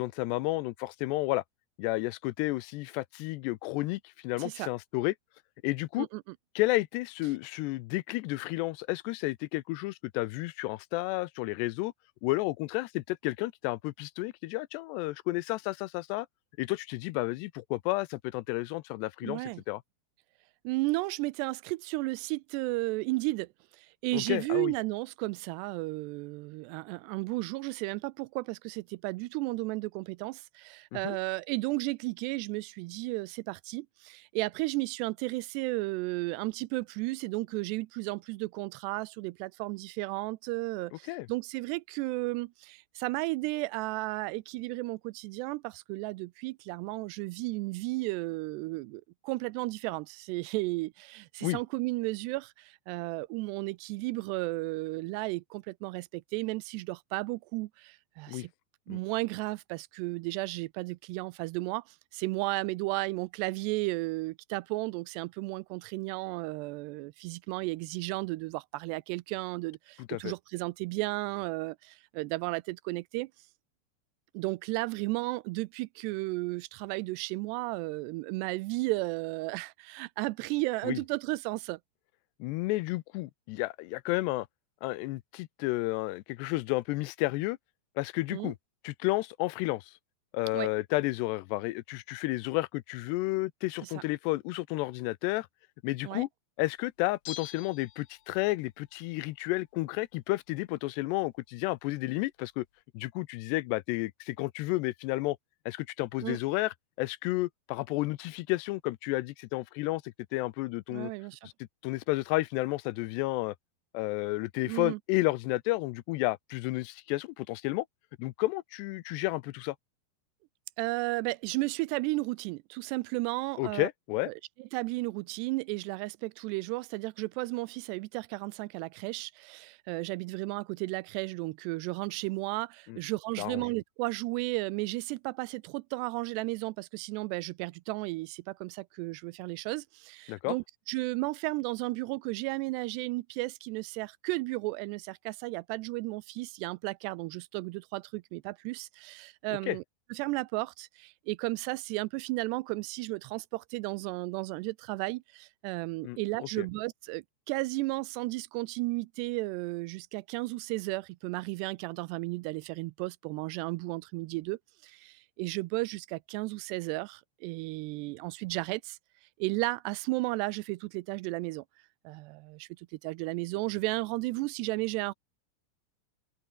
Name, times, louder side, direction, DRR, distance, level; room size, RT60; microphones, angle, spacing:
voice 1, 0.0-1.4 1.8-5.1 5.6-6.1 6.6-11.9 12.2-16.3 16.6-19.8 24.1-24.7 30.9-31.2 41.1-41.3 51.4-51.6 58.3-58.5 58.9-59.0 70.1-70.3 80.8-81.0 82.4-84.5 84.8-87.6 88.0-88.6 88.8-89.9 90.3-95.5 95.8-96.3 96.6-102.7 102.9-105.4 105.7-111.1 111.4-111.5 111.8-113.5 113.9-117.9 118.2-119.8 123.6-124.3 132.9-133.0 133.4-133.6 140.3-140.6 149.7-149.8 156.0-156.7, left 20 dB, 85° left, 2.9 m, -31 dB
voice 2, 19.2-19.6 20.6-23.5 23.8-58.5 58.9-61.8 62.1-73.3 74.3-81.8 88.3-88.5 90.5-90.7 93.8-93.9 96.0-96.2 106.2-106.4 110.9-111.4 114.6-115.0 120.8-123.9 124.3-149.8 150.1-169.0 169.4-171.6 172.1-175.1, right 22 dB, 85° right, 2.7 m, -34 dB
Bell, 97.3-98.7 98.9-99.0, left 12 dB, 70° left, 3.2 m, -45 dB
open air
omnidirectional pair, 4.8 m